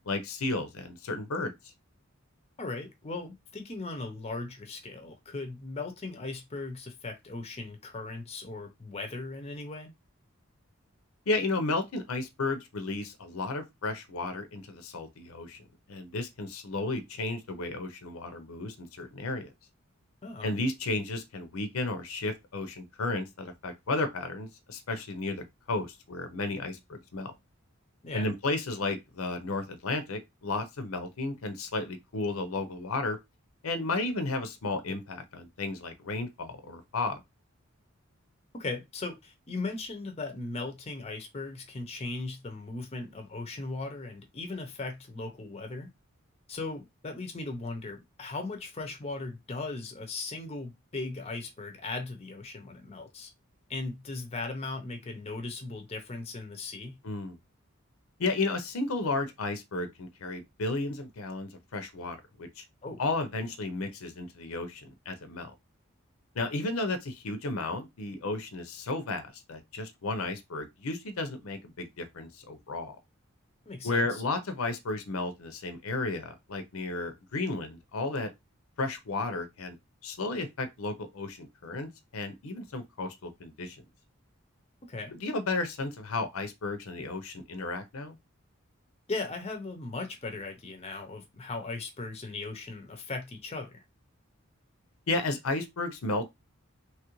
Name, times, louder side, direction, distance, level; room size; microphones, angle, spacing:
voice 1, 0.1-1.5 11.3-19.5 20.4-27.3 28.1-33.2 33.6-37.2 57.0-57.4 58.2-62.6 63.0-65.5 66.4-73.0 73.8-78.3 78.8-79.8 80.0-83.8 85.2-88.2 95.1-96.3, left 2 dB, 85° left, 0.6 m, -33 dB
voice 2, 2.6-9.9 20.2-20.5 28.0-28.3 38.5-45.9 46.5-53.3 53.7-57.0 62.8-63.0 73.7-74.2 84.8-85.1 89.1-93.8, left 3 dB, 30° left, 0.5 m, -38 dB
3.0 x 2.4 x 3.0 m
head